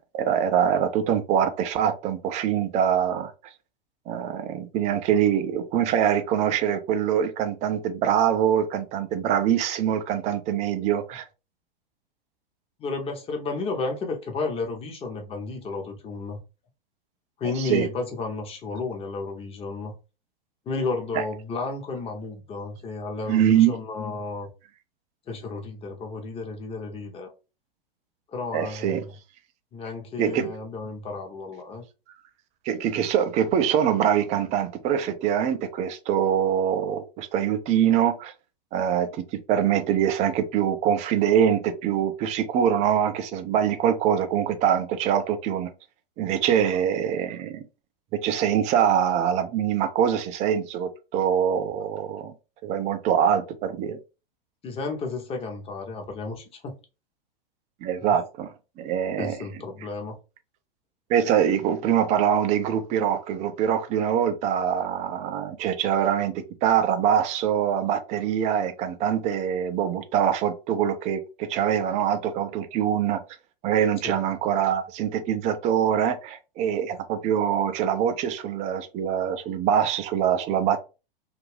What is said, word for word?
era, era, era tutta un po' artefatta, un po' finta, uh, quindi anche lì come fai a riconoscere quello, il cantante bravo, il cantante bravissimo, il cantante medio? Dovrebbe essere bandito anche perché poi all'Eurovision è bandito l'autotune, quindi sì. Poi si fanno scivoloni all'Eurovision. Mi ricordo eh. Blanco e Mahmood che all'Eurovision mm. fecero ridere, proprio ridere, ridere, ridere. Però eh, sì. eh, neanche che, che, abbiamo imparato da là. Eh. Che, che, che, so, che poi sono bravi cantanti, però effettivamente questo, questo aiutino Uh, ti, ti permette di essere anche più confidente, più, più sicuro, no? Anche se sbagli qualcosa, comunque tanto c'è l'autotune. Invece, invece senza la minima cosa si sente, soprattutto se vai molto alto, per dire. Si sente se sai cantare, ah, parliamoci chiaro. Esatto. Eh, Questo è il problema. Pensa, prima parlavamo dei gruppi rock, i gruppi rock di una volta cioè, c'era veramente chitarra, basso, batteria e il cantante boh, buttava fuori tutto quello che, che c'aveva, no? Altro che autotune, magari non c'erano ancora sintetizzatore e era proprio cioè, la voce sul, sul, sul basso, sulla, sulla batteria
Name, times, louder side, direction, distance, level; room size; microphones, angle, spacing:
voice 1, 0.1-3.3 4.1-11.3 17.6-17.9 21.1-21.2 23.3-23.8 28.5-29.0 30.2-30.5 32.7-38.3 38.7-45.7 46.2-47.6 48.1-52.3 52.6-54.0 57.8-59.4 61.1-73.2 73.6-80.8, right 9 dB, 25° right, 0.3 m, -24 dB
voice 2, 12.8-16.4 17.4-19.9 20.7-24.5 25.3-27.3 28.3-29.1 29.7-31.8 46.6-46.7 54.6-56.7 58.0-58.2 59.2-60.2 74.0-74.2, left 3 dB, 20° left, 0.7 m, -32 dB
2.5 x 2.4 x 3.1 m
hypercardioid pair, 105°, 29 cm